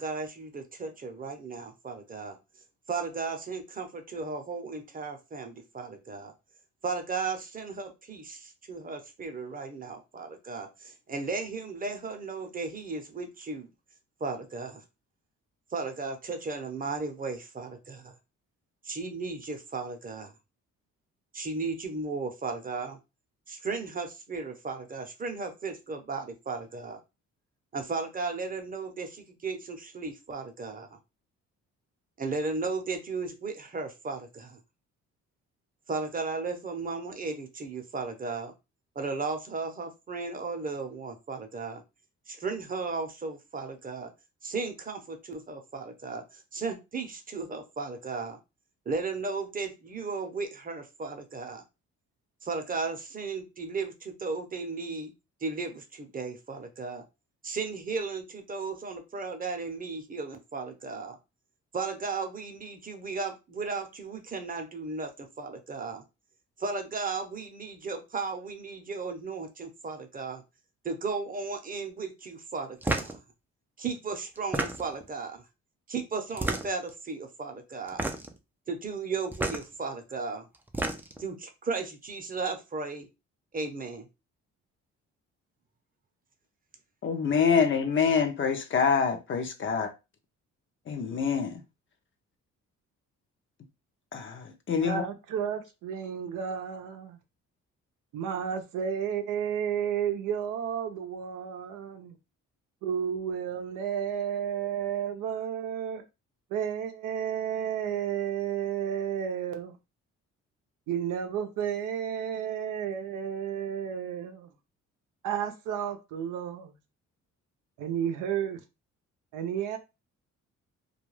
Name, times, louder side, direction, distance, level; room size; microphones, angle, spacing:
voice 1, 0.0-2.4 2.9-6.3 6.8-13.7 14.2-14.8 15.7-18.1 18.8-20.3 21.3-23.0 23.5-27.0 27.7-30.9 32.2-34.6 35.9-38.5 39.0-41.8 42.3-44.1 44.4-48.4 48.9-51.6 52.4-55.1 55.4-57.0 57.4-61.2 61.7-66.0 66.6-70.4 70.8-73.2 73.8-75.4 75.9-78.1 78.7-80.5 81.2-83.1 83.5-84.0, right 4 dB, 30° right, 0.7 m, -35 dB
sound 1, 72.8-73.2 74.4-75.1 76.3-76.9 77.9-78.4 79.3-79.6 80.5-81.2, right 2 dB, 5° right, 0.3 m, -30 dB
voice 2, 87.0-89.9 90.9-91.6 94.1-95.0, left 6 dB, 40° left, 0.6 m, -26 dB
voice 3, 94.8-97.2 98.1-102.2 102.8-106.0 106.5-109.7 110.9-114.5 115.2-116.7 117.8-118.6 119.3-119.8, right 8 dB, 90° right, 0.6 m, -32 dB
2.3 x 2.2 x 3.1 m
cardioid pair, 90°, 30 cm